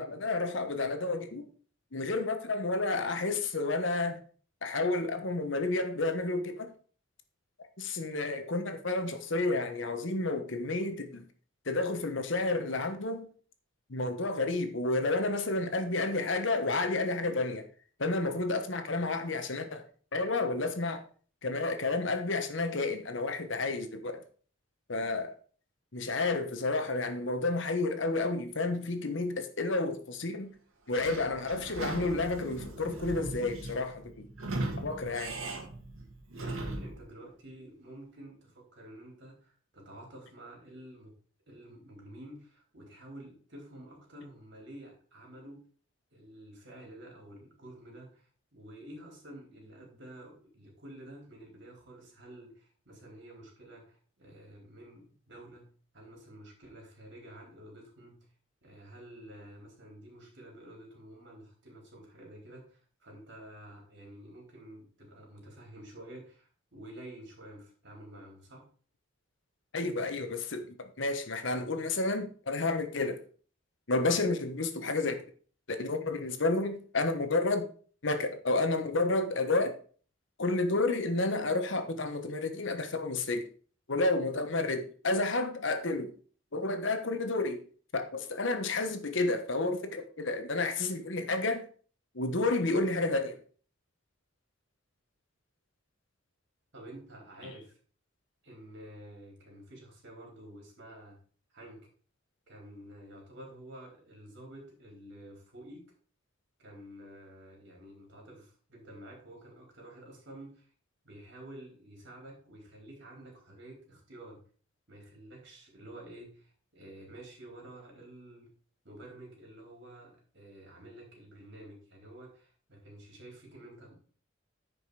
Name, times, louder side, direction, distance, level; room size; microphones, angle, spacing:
voice 1, 0.0-1.4 1.9-4.2 4.6-6.7 7.8-11.2 11.7-13.3 13.9-17.6 18.0-19.8 20.1-21.0 21.4-24.2 24.9-25.3 25.9-30.5 30.9-34.3 34.8-35.3 69.7-73.2 73.9-75.2 75.7-77.7 78.0-79.7 80.4-83.4 83.9-86.1 86.5-87.6 87.9-91.6 92.1-93.4, left 2 dB, 65° left, 1.2 m, -30 dB
Sliding door / Squeak, 30.9-37.0, right 2 dB, 90° right, 2.0 m, -39 dB
voice 2, 36.3-41.1 41.5-45.6 46.1-55.7 55.9-58.2 58.6-68.7 96.7-97.8 98.4-101.2 101.5-101.9 102.5-105.9 106.6-110.7 111.0-114.4 114.9-118.5 118.8-123.9, right 1 dB, 60° right, 3.8 m, -50 dB
9.9 x 5.3 x 4.8 m
head